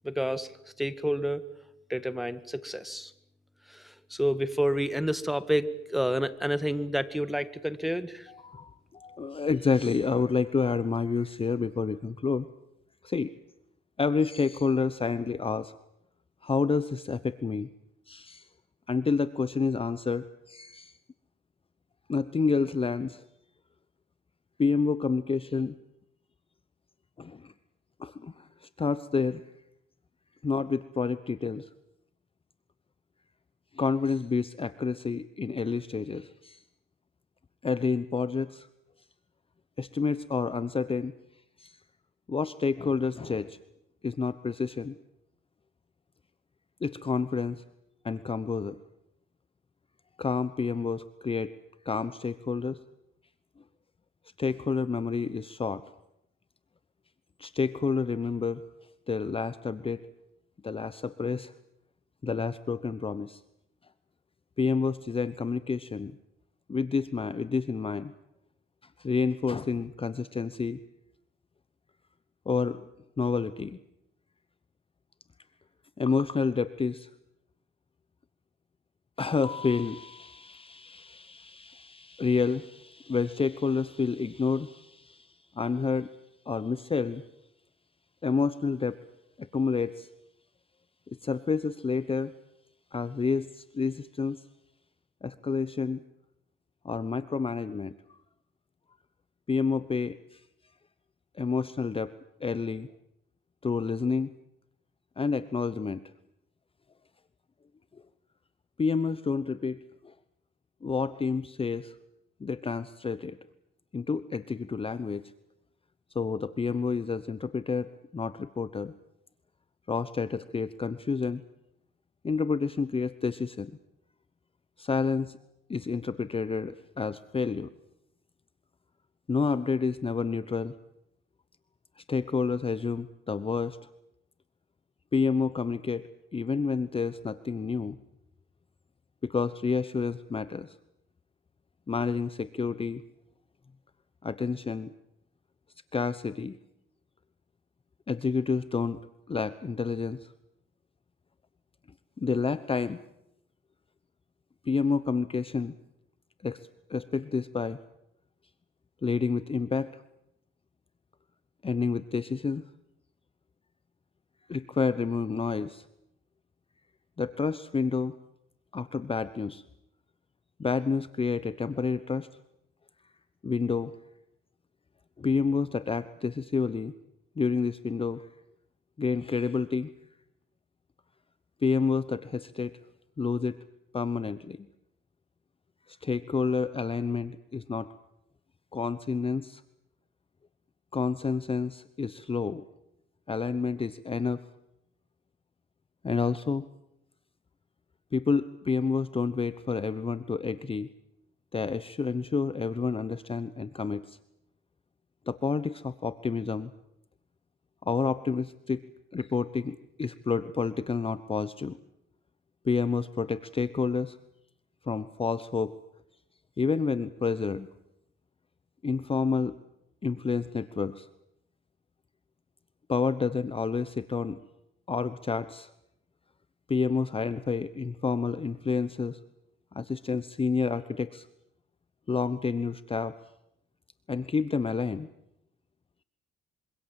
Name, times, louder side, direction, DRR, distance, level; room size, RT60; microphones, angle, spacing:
voice 1, 0.0-0.5 0.8-1.4 1.9-3.1 3.7-8.3, equal, ahead, 13 dB, 1.8 m, -29 dB
voice 2, 8.3-12.5 13.0-13.3 14.0-15.7 16.4-17.7 18.1-18.5 18.9-20.9 22.1-23.2 24.6-25.7 27.2-27.5 28.0-29.4 30.4-31.7 33.7-36.6 37.6-38.7 39.8-41.1 41.6-41.8 42.3-43.6 44.0-45.0 46.8-47.6 48.0-48.8 50.2-51.5 51.8-52.8 54.4-55.8 57.4-58.6 59.1-60.0 60.6-61.5 62.2-63.4 64.6-66.2 66.7-68.1 69.0-70.8 72.5-72.9 73.2-73.8 76.0-77.1 79.2-85.3 85.5-86.1 86.5-87.2 88.2-89.0 89.4-90.1 91.2-92.3 92.9-94.4 95.2-96.0 96.8-98.2 99.5-100.4 101.4-102.1 102.4-102.9 103.6-104.3 105.2-106.0 108.8-110.1 110.8-111.9 112.4-113.4 113.9-115.2 116.1-118.9 119.9-121.4 122.2-123.7 124.8-125.4 125.7-127.7 129.3-130.7 132.0-133.8 135.1-136.0 136.3-138.0 139.2-140.7 141.9-143.0 144.2-144.9 145.9-146.6 148.1-149.0 149.3-150.3 152.2-153.0 154.6-155.7 156.4-156.6 156.9-157.8 159.0-160.0 161.6-162.6 164.5-165.8 167.2-168.2 168.7-169.6 170.6-172.3 173.4-173.9 175.2-176.9 177.4-178.3 179.0-179.9 181.6-182.7 183.2-183.6 183.9-184.7 185.9-187.9 188.7-189.6 190.9-192.6 193.3-194.4 196.0-196.6 198.1-200.9 201.5-204.2 205.3-206.7 207.8-208.8 209.1-211.8 212.6-214.2 214.9-215.7 216.6-217.7 218.8-219.5 220.0-221.1 222.9-224.4 224.9-225.7 226.7-229.2 229.7-231.3 232.1-233.1 234.1-235.1, left 5 dB, 30° left, 15 dB, 0.9 m, -29 dB
26.0 x 24.5 x 7.6 m, 0.80 s
cardioid pair, 90°, 20 cm